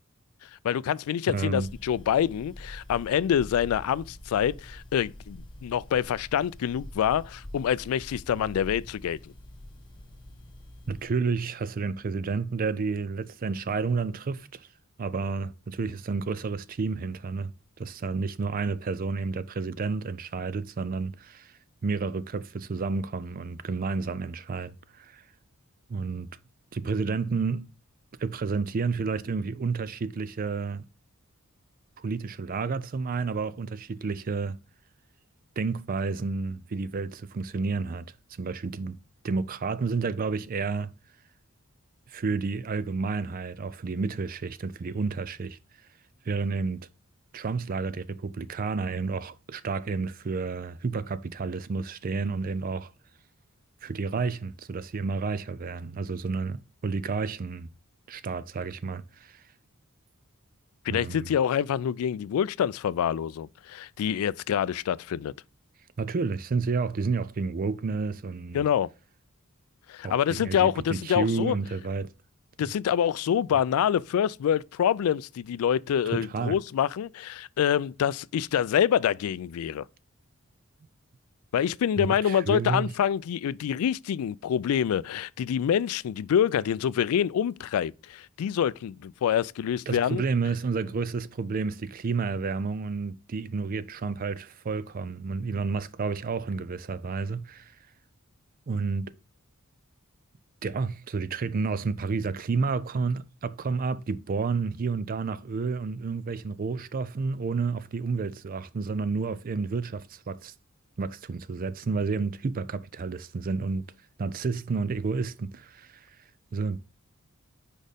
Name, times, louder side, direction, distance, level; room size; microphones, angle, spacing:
voice 1, 0.6-9.2 60.9-65.3 68.5-68.9 69.9-71.6 72.6-79.8 81.5-90.2, left 9 dB, 80° left, 0.3 m, -26 dB
voice 2, 1.3-1.7 10.9-14.7 15.0-17.5 17.8-21.5 21.8-25.2 25.9-26.3 26.7-27.7 28.2-30.8 32.0-34.6 35.6-38.1 38.4-39.0 39.2-40.9 42.1-45.6 46.3-46.9 47.3-52.9 53.8-57.7 58.1-59.4 60.9-61.3 66.0-68.6 70.0-72.1 76.1-76.6 82.0-82.9 89.9-97.7 98.7-99.1 100.6-110.5 111.0-113.9 114.2-116.1 116.5-116.8, right 4 dB, 40° right, 0.4 m, -30 dB
Eerie background space sound, 1.5-11.1, left 1 dB, 20° left, 1.2 m, -45 dB
5.0 x 4.2 x 5.0 m
head